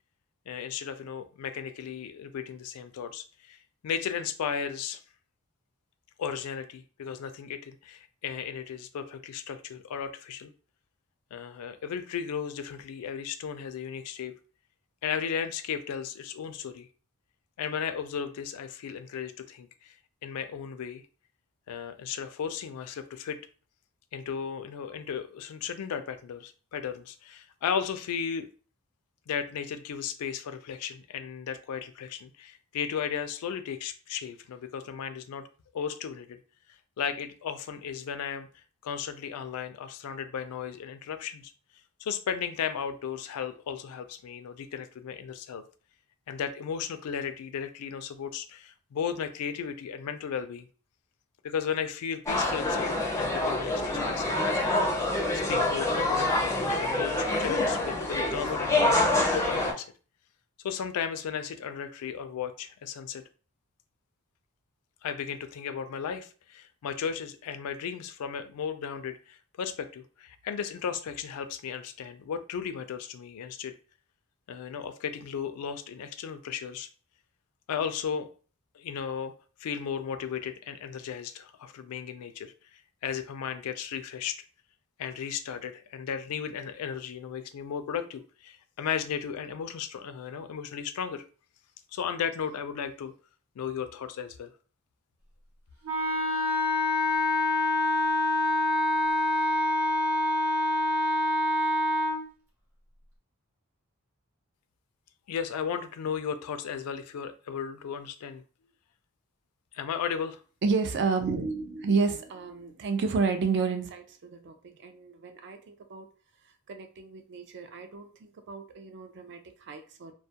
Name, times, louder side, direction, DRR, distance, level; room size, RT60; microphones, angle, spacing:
voice 1, 0.5-5.0 6.2-10.5 11.3-14.3 15.0-16.9 17.6-19.9 20.2-21.0 21.7-23.4 24.1-28.5 29.3-35.4 35.7-36.4 37.0-41.5 42.0-45.6 46.3-50.7 51.4-54.7 55.3-59.9 60.6-63.2 65.0-73.7 74.5-76.9 77.7-78.3 78.7-79.3 79.6-82.5 83.0-84.4 85.0-91.2 91.9-93.1 93.6-94.5 105.3-108.4 109.7-110.4, left 7 dB, 80° left, 9 dB, 0.3 m, -35 dB
sound 1, 52.3-59.7, left 2 dB, 15° left, 0.4 m, -26 dB
Wind instrument woodwind instrument, 95.8-102.2, left 1 dB, 70° right, 0.8 m, -26 dB
voice 2, 110.6-116.1 116.7-120.1, right 4 dB, 55° right, 7 dB, 0.4 m, -31 dB
2.2 x 2.1 x 2.7 m, 0.39 s
head